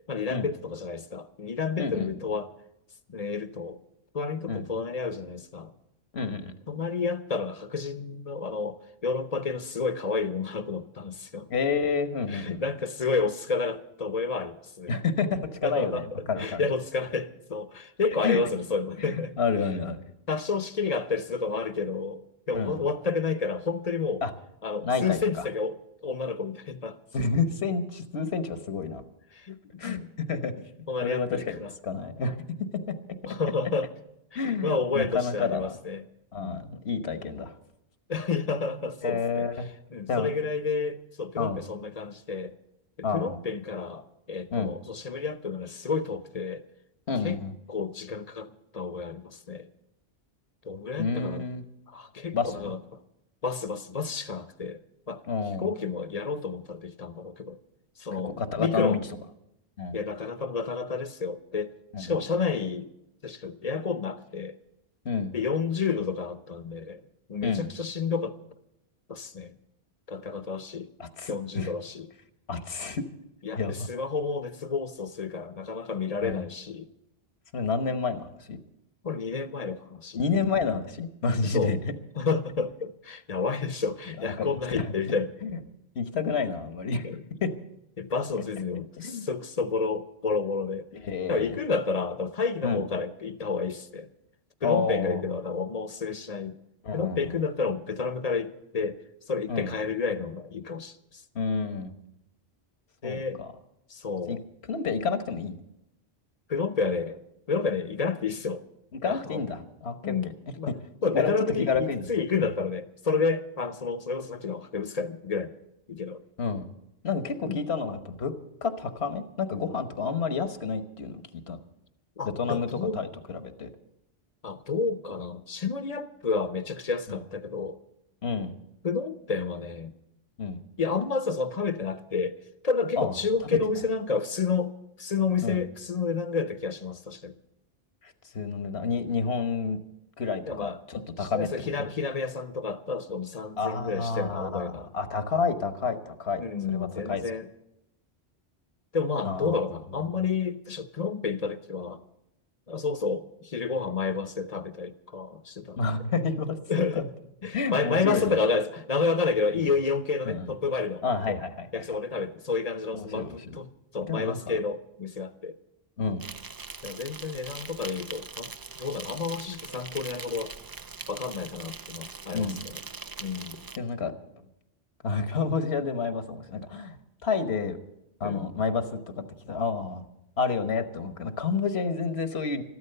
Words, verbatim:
まあ、に段ベッドとかじゃないですか。に段ベッドでとは寝ると、隣と隣り合うじゃないですか。うんうんうん。隣り合ったのが白人の、あの、ヨーロッパ系のすごい可愛い女の子だったんですよ。ええー、うんうんうん。なんかすごい落ち着かなかった覚えはありますね。落ち着かないよね。わかるわかいや、る。落ち着かない。そう。結構ありますよね、そういうのね。あるあるある。多少仕切りがあったりすることもあるけど、でもほうん。ん全くないから、本当にもう、あ、あの、ない数タイプか。センチだけお女の子みたいな、数センチ、数センチはすごいな。そ隣り合ってれは確かに落るから。ち着かない。まあ、覚えなかなとしてありかだな。ますね。あー、いい体験だ。いや、そうですね。えうん、ー、じゃあ、それぐらいで、そう、プノンペンそんうん、な感じで、で、プノンペンから、えっと、うん、そう、シェムリアップのね、すごい遠くて、うん、う結ん、構時間かかった覚えありますね。どんぐらいうん。うだったかな。ーん、あ、結構バス。長かったな。バス、バス、バスしかなくて、まあ、飛行うん。機もやろうと思ったらできたんだろうけど、そ結構の、ガタガタの道陸路、とか。うん、いや、ガタガタもガタガタですよ。で、うん、しかも車内、確かエアコンなくて、で、うん、よんじゅうどとかあったんで、うん。うめちゃくちゃん。しんどかったっすね。ガタガタだし、熱っ。よんじゅうどだし。熱っ。いや、で、やば。スマホも熱暴走するからなかなか見られないうん。し、それ何年前の話？ これにねんまえの話。に 年前の話マジそで。う。やばいでしょ。いや、や、行こんなん言ってみたいな。行きたくないな、あんまり。でバスの設備もくそくそボロボロボロで。でも行くんだったら、多分タイのうん。方から行った方がいいっすね。プノンペンから行くのは多分あんまおすすめしない。うんうプノンペン行くんだんったらもうベトナムから行って、それ行って帰うん。るぐらいの方がいいかもしれないです。うん。うん。そうで、か。いそう、プノンペン行かなくてもいい？プノンペンはね、プノンペンはね、行かなくていいっすよ。行かなくていいんだ。あの、あ、オッケーオッケまあ、ー。これベトナムにちょっと気が楽になる。次行くんだったらね、それで、あ、その、それこそさっきの博物館ぐらいいいけど、うん。なんか結構聞いたのは、やっぱ物価高めなんかご飯とかあんまり安くないっていうのを聞いた。ベあ、いや、トナムとかどう、タイと比べて。あ、どうかな。シェムリアップはめちゃくちゃ安かったけど、うん。プノンペンはね、うん。いや、あんまずその食べてなくて、ただ結構あ、中国系のお食べてない。店なんかは普通の、普通のお店、普うん。通の値段ぐらいだった気がします、確かに。普通の値段、に、日本くらいとか、やっぱ、ちょっと高めっそうひな、てこと？火鍋屋さんとかあったら、そこにさんぜんえんぐらいしてるような覚えが。ああ、あ、高い高い高い。それはうん、全高いぞ。然。でもまあ、どうだあろうな。あんまり、私はプノンペン行った時は、あ、そうそう、昼ご飯マイバスで食べたりとかしてたんあ。で。言わせたって。マイ、マイバスだったか面白いね。わかんないです。名前わかんないけど、いいよ、イオン系のね、トッうん。プバリュの、あ、はいはいはいはい。焼きそばで食べて、そういう感じの、面ま、と、白い面白い。と、そう、でマイバス系もなんか、のお店があって。うん。いや全然値段とかで言うと、あ、どうだろう、あんま正直参考になるほどはわかんないかなってのはありますね。うん。うん。でもなんか、あ、カンボジアでマイバス面白い。なんか、タイで、あの、うん。マイバスとかって来たら、ああ、あるよねって思うけど、カンボジアに全然そういう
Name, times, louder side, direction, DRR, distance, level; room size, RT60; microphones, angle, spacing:
voice 1, 0.1-2.5 3.1-3.8 4.1-5.7 6.7-8.8 9.0-11.5 12.3-14.9 15.6-16.0 16.4-19.3 20.3-22.2 22.5-24.2 24.6-25.8 26.0-27.0 29.3-30.1 30.9-31.7 33.2-33.9 34.3-36.0 36.4-36.6 38.1-39.5 39.9-42.5 43.0-46.6 47.2-47.4 47.7-49.7 50.6-51.4 51.9-52.8 53.4-54.8 55.1-55.2 55.6-57.6 58.0-59.0 59.9-61.7 62.0-62.9 63.2-64.6 65.3-67.0 67.3-68.4 69.1-69.5 70.1-70.9 71.3-72.1 72.5-72.6 73.4-76.9 79.0-80.2 81.5-81.8 82.2-85.3 87.0-87.2 88.0-90.9 91.3-94.1 94.6-96.6 96.9-99.0 99.3-101.2 103.0-103.4 103.9-104.4 106.5-107.2 107.5-108.6 109.0-109.4 110.0-110.7 111.0-115.5 115.9-116.2 117.4-117.6 122.2-123.0 124.4-127.8 128.8-129.9 130.8-132.3 132.6-134.7 135.0-137.4 140.5-140.8 141.2-144.9 146.4-147.5 148.9-152.0 152.7-155.8 156.7-157.0 157.4-161.4 161.7-165.6 166.8-168.5 168.8-170.5 171.1-172.8 173.2-173.6 178.2-178.5, left 4 dB, 40° left, 12 dB, 0.8 m, -30 dB
voice 2, 1.8-2.2 4.5-4.6 6.1-6.5 11.5-12.6 14.9-16.6 18.2-18.4 19.0-20.0 22.5-22.8 24.2-24.3 24.8-25.4 27.1-29.0 29.8-32.4 34.3-35.8 36.3-37.5 39.0-39.7 40.1-40.3 41.4-41.6 43.0-43.4 44.5-44.7 47.1-47.5 51.0-51.6 52.3-52.7 55.3-55.7 58.2-59.0 59.8-60.0 61.9-62.2 65.0-65.3 67.4-67.7 71.0-71.7 72.5-73.0 73.6-73.9 76.2-76.4 77.5-78.6 80.1-81.9 84.2-84.9 85.4-85.5 85.9-87.5 89.0-89.3 90.9-91.6 92.6-92.8 94.6-95.2 96.8-97.3 99.5-99.7 101.3-101.9 103.0-103.5 104.3-104.4 104.6-105.6 109.0-110.3 110.7-110.8 111.1-111.3 111.6-112.1 112.4-112.5 116.4-116.7 117.0-118.3 118.6-121.6 122.2-123.7 127.1-127.2 128.2-128.5 130.4-130.6 133.0-133.1 135.4-135.6 138.0-139.8 140.2-141.5 141.8-141.9 143.6-146.4 146.7-147.2 149.2-149.6 155.8-157.1 157.5-158.4 159.5-159.7 160.2-160.5 161.0-161.8 162.9-163.6 164.1-164.6 166.0-166.2 172.3-172.6 173.8-174.1 175.0-177.0 177.2-177.8 178.2-180.0 180.4-182.6, left 5 dB, 75° left, 9 dB, 1.4 m, -29 dB
Insect, 166.2-173.8, right 4 dB, 35° right, 0.3 m, -42 dB
13.5 x 12.5 x 6.7 m, 0.84 s
omnidirectional pair, 1.1 m